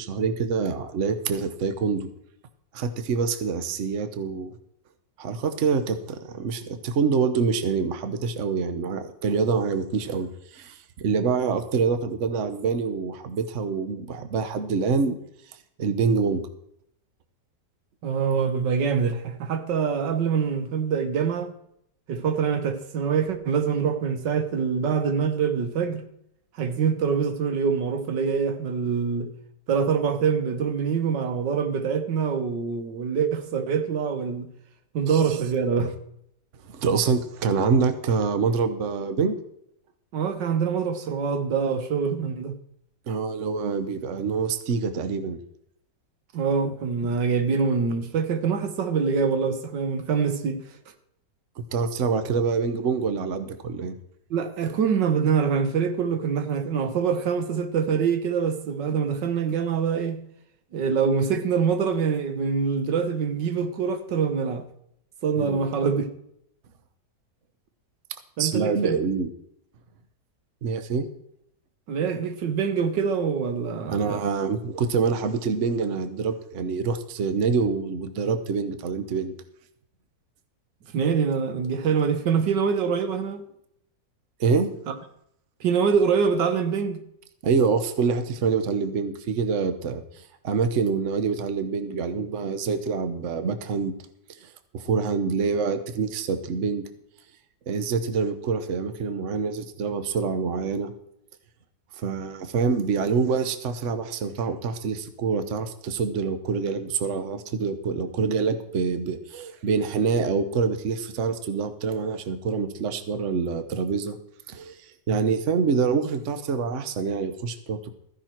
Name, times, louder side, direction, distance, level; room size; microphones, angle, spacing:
voice 1, 0.0-2.1 2.7-4.5 5.2-15.2 15.8-16.4 35.1-35.2 36.6-39.4 43.1-45.4 51.7-54.0 65.4-65.7 68.4-69.3 70.6-71.1 73.9-79.3 84.4-84.7 87.4-90.0 90.4-93.9 94.7-96.9 97.7-100.9 102.0-114.2 114.5-114.8 115.1-117.9, right 5 dB, 50° right, 1.2 m, -26 dB
voice 2, 18.0-21.5 22.1-26.0 26.6-29.3 29.7-34.5 34.9-35.9 40.1-42.6 46.3-50.6 54.3-60.2 60.7-64.7 65.2-66.1 68.4-69.0 71.9-74.2 80.9-83.4 84.9-85.0 85.6-87.0, right 6 dB, 85° right, 1.8 m, -25 dB
14.5 x 10.0 x 4.5 m
omnidirectional pair, 1.9 m